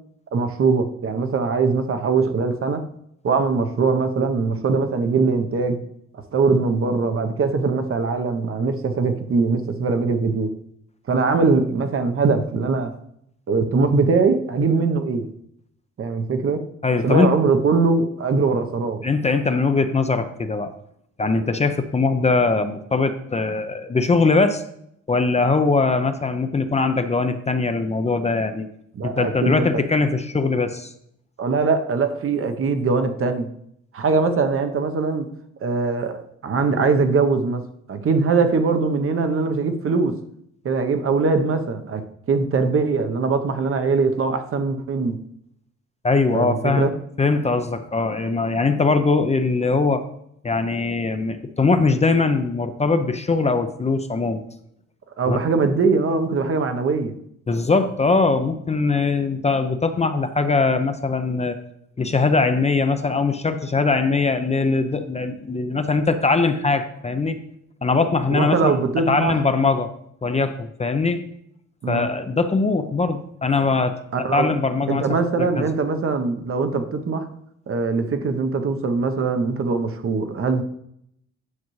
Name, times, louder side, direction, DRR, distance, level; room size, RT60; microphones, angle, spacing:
voice 1, 0.3-2.8 3.2-5.8 6.1-10.5 11.1-12.9 13.5-15.3 16.0-16.6 17.0-19.0 28.9-29.6 31.4-33.5 33.9-35.3 35.6-37.6 37.9-40.2 40.6-45.2 46.3-46.9 55.2-57.1 68.3-69.4 71.8-72.1 74.1-74.5 74.9-77.3 77.7-80.6, right 4 dB, 45° right, 8 dB, 0.8 m, -21 dB
voice 2, 16.8-17.3 19.0-20.7 21.2-24.6 25.1-28.7 29.0-30.9 46.0-46.9 47.2-50.0 50.4-54.4 55.3-55.4 57.5-61.6 62.0-67.4 67.8-68.7 69.1-69.9 70.2-71.2 71.9-75.0 75.4-75.6, left 3 dB, 20° left, 8 dB, 0.5 m, -21 dB
9.5 x 6.0 x 3.1 m, 0.73 s
cardioid pair, 90°, 30 cm